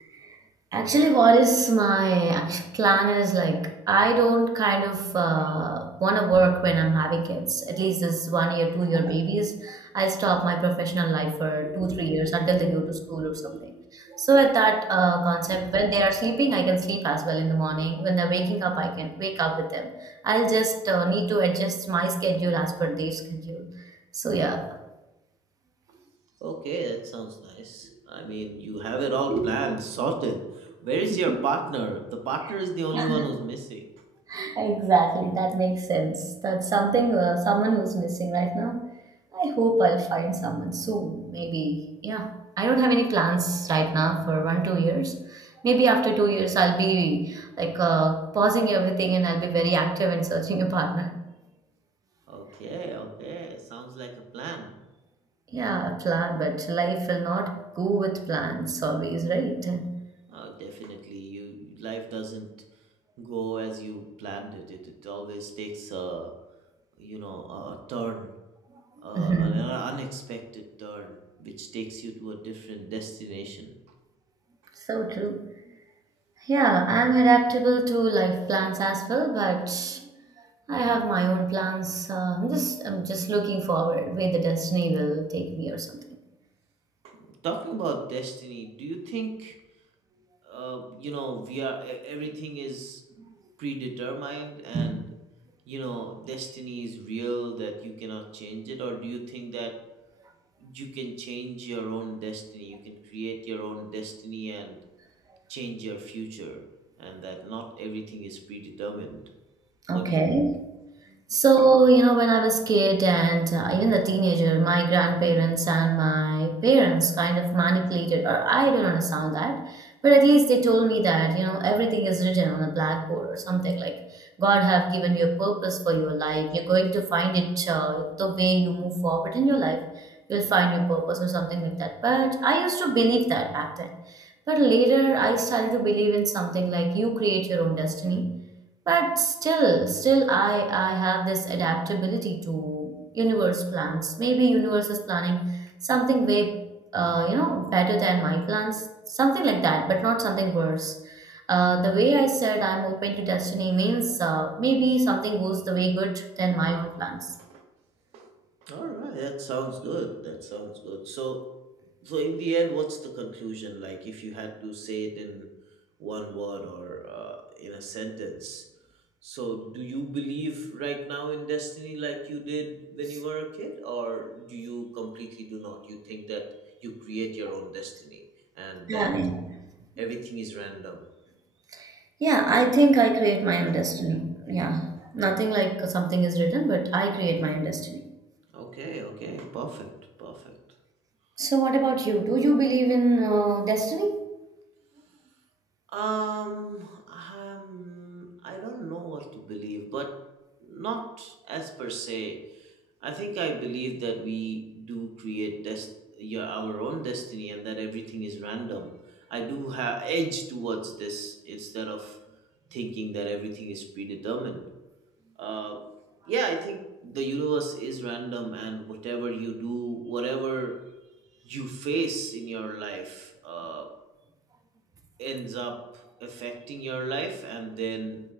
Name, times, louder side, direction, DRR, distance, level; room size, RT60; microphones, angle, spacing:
voice 1, 0.7-23.7 24.1-24.7 32.9-33.2 34.3-38.9 39.3-51.2 55.5-60.0 69.1-69.7 74.9-75.5 76.4-80.1 80.7-86.0 94.7-94.9 109.9-110.6 111.3-138.4 138.9-146.6 146.9-157.3 178.9-179.5 181.7-181.9 182.2-188.0 191.4-194.2, right 3 dB, 35° right, 5 dB, 0.5 m, -24 dB
sound 1, 6.3-8.1, left 3 dB, 15° left, 1.0 m, -41 dB
voice 2, 11.6-12.2 12.6-13.0 13.3-13.6 14.0-14.1 15.5-15.6 26.4-33.9 52.3-54.8 60.3-62.5 63.2-66.3 67.0-68.3 69.0-73.8 87.0-87.2 87.4-89.6 90.4-93.0 93.6-95.0 95.7-99.7 100.6-104.8 105.5-106.6 107.0-109.2 109.9-110.2 157.4-157.6 158.1-158.3 158.6-161.4 162.0-165.5 166.0-168.6 169.2-176.5 176.8-178.2 178.6-179.1 180.0-181.0 188.5-189.9 190.2-190.5 195.9-200.1 200.6-202.7 203.0-205.9 206.2-208.9 209.3-212.2 212.7-214.7 215.4-215.8 216.3-220.8 221.4-223.9 225.2-228.2, right 4 dB, 80° right, 5 dB, 0.6 m, -33 dB
5.4 x 3.4 x 2.3 m, 1.0 s
cardioid pair, 120°, 11 cm